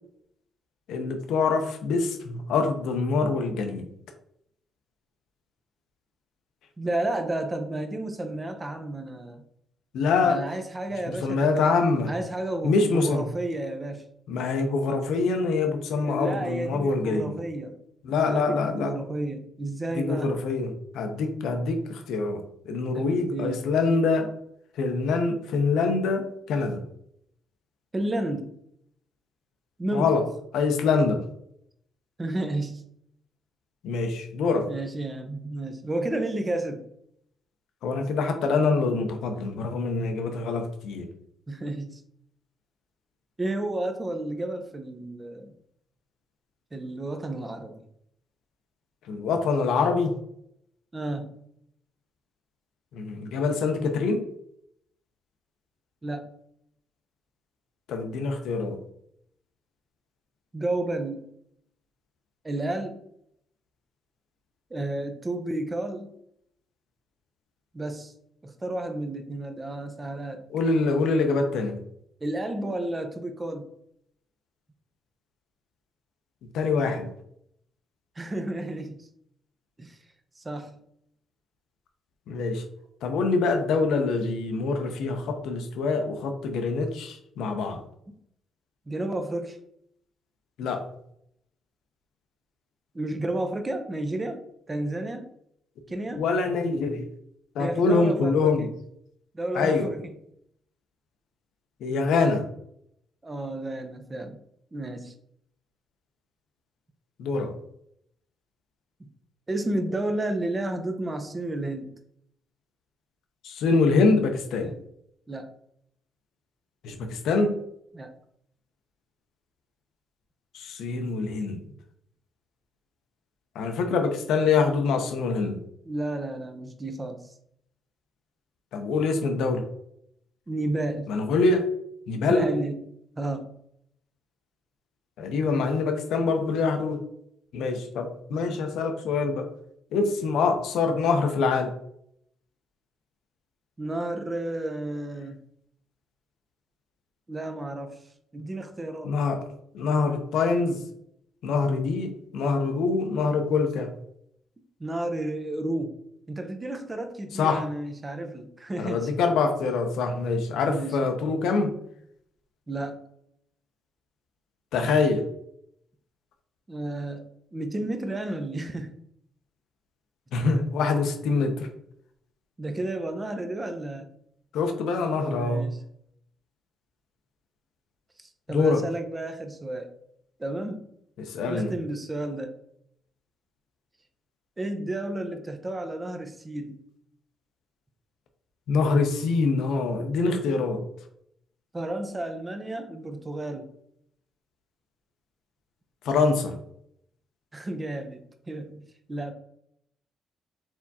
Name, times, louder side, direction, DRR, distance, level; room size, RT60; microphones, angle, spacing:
voice 1, 0.9-3.9 9.9-10.4 11.2-12.1 12.6-13.2 14.3-17.3 18.0-19.0 19.9-24.3 24.8-26.8 29.9-30.2 30.5-31.2 33.8-34.7 37.8-41.1 49.1-50.2 52.9-54.2 57.9-58.8 70.5-71.8 76.5-77.1 82.3-82.6 83.0-87.8 90.6-90.8 96.2-97.1 97.6-98.7 99.5-99.9 101.8-102.4 107.2-107.5 113.4-114.7 116.8-117.6 120.5-121.6 123.6-125.6 128.7-129.7 131.1-131.7 132.1-132.5 135.2-137.0 137.5-139.5 139.9-141.7 149.0-149.5 149.7-150.8 151.4-153.9 157.4-157.6 158.8-161.8 164.7-165.2 170.3-171.7 174.5-175.7 178.5-178.8 181.2-181.7 188.7-190.8 196.0-196.5, left 4 dB, 80° left, 5 dB, 0.7 m, -25 dB
voice 2, 6.8-9.4 10.2-11.7 12.1-14.0 16.0-17.8 18.2-20.4 22.9-23.6 27.9-28.5 29.8-30.3 32.2-32.8 34.7-36.9 41.5-42.0 43.4-45.5 46.7-47.8 50.9-51.4 56.0-56.3 60.5-61.3 62.4-63.0 64.7-66.1 67.7-68.1 68.4-70.5 72.2-73.7 78.2-79.1 79.8-80.0 80.4-80.7 88.1-88.2 88.9-89.6 92.9-95.3 95.9-96.3 97.6-98.8 99.3-100.1 103.2-104.4 104.7-105.1 109.0-109.1 109.5-111.9 114.6-114.8 115.3-115.5 117.9-118.1 121.7-121.8 125.8-127.3 130.5-131.2 132.2-132.8 133.2-133.5 138.3-138.5 143.8-145.4 147.3-148.0 148.3-149.1 154.8-156.0 156.3-159.1 160.6-161.1 162.7-163.0 166.7-169.0 172.6-174.1 175.1-175.8 178.2-179.9 180.4-180.9 181.5-182.5 184.6-186.8 191.7-193.7 197.5-198.8 199.1-199.3, right 1 dB, 20° right, 6 dB, 0.7 m, -32 dB
4.4 x 3.5 x 2.8 m, 0.72 s
cardioid pair, 90°, 0 cm